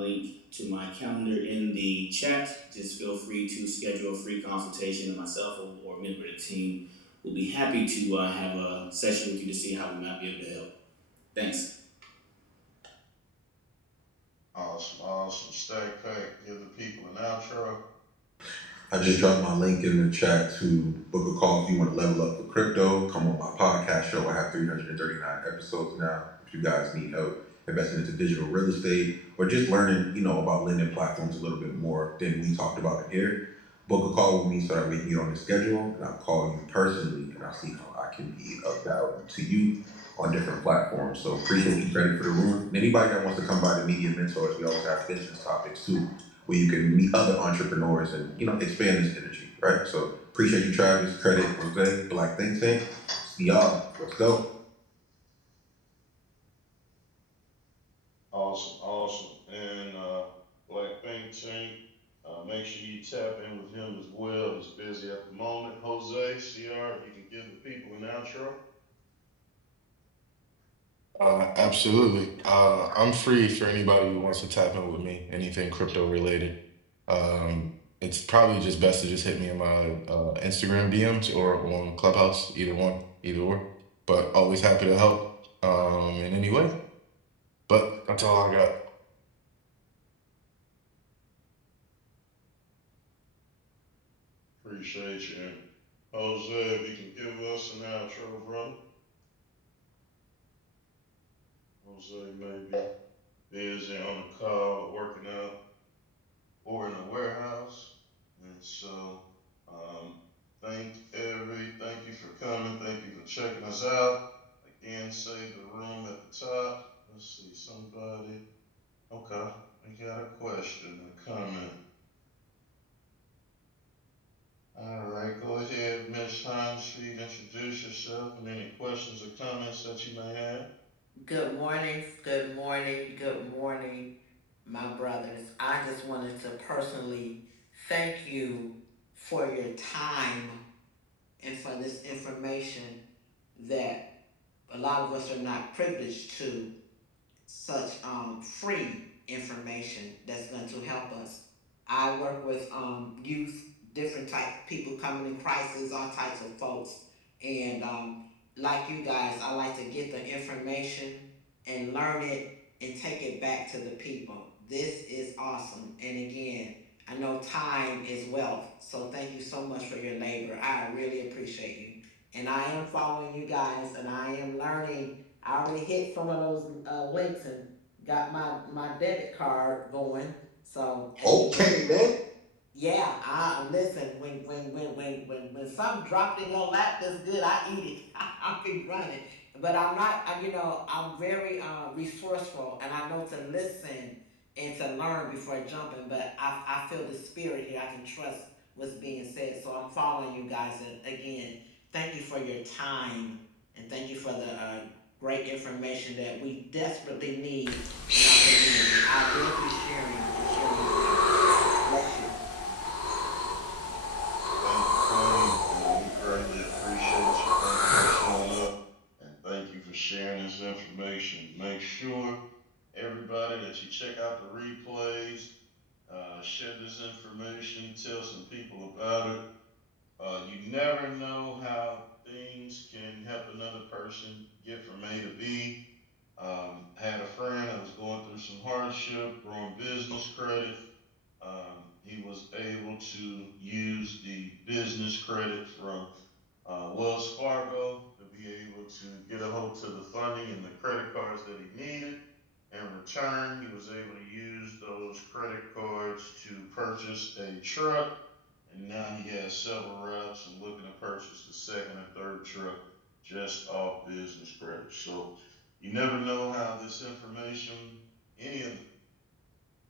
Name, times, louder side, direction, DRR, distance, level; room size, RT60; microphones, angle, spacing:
voice 1, 0.0-10.7 11.4-11.6, right 1 dB, 45° right, -1 dB, 0.8 m, -32 dB
voice 2, 14.5-17.8 37.5-37.7 38.4-38.8 39.9-40.6 41.3-41.7 42.2-42.5 43.4-43.5 44.4-45.0 45.4-45.6 45.9-46.1 51.4-51.5 52.8-53.3 53.6-54.1 58.3-60.3 60.7-61.7 62.2-68.5 94.6-95.6 96.1-98.7 101.8-102.9 103.5-105.5 106.6-107.9 108.4-109.2 109.7-110.1 110.6-114.2 114.8-116.7 117.1-118.4 119.1-119.5 119.8-121.7 124.7-130.6 214.6-218.7 219.2-222.4 222.9-225.5 226.1-229.4 230.2-232.0 232.2-235.7 236.4-240.8 241.4-246.0 246.6-252.1 252.7-258.1 258.7-262.7 263.2-265.5 265.8-268.0 268.4-268.8, equal, 35° left, -4 dB, 1.0 m, -36 dB
voice 3, 18.4-26.2 26.5-27.3 27.7-29.1 29.4-33.3 33.9-39.7 40.2-45.2 45.4-46.0 46.5-50.1 50.3-52.8 53.4-53.7 54.2-54.4 181.2-182.1, equal, 5° right, -4 dB, 0.7 m, -26 dB
voice 4, 71.1-76.5 77.1-77.6 78.0-82.9 83.2-83.6 84.1-85.2 85.6-86.7 87.7-88.7, right 5 dB, 65° right, 6 dB, 0.3 m, -24 dB
voice 5, 131.3-134.1 134.7-137.3 137.7-138.7 139.2-140.6 141.4-143.0 143.6-144.0 144.7-146.7 147.5-149.0 149.3-151.4 151.9-153.6 153.9-157.0 157.4-158.2 158.6-161.2 161.6-162.4 162.8-166.7 167.1-175.1 175.4-177.6 178.0-180.4 180.7-181.7 182.7-194.1 194.6-198.4 198.8-201.5 201.9-203.4 203.7-204.9 205.2-211.3 211.8-212.4, left 2 dB, 55° left, -1 dB, 0.8 m, -33 dB
sound 1, 207.7-218.7, left 3 dB, 80° left, 0.4 m, -26 dB
3.5 x 2.1 x 3.0 m, 0.69 s
head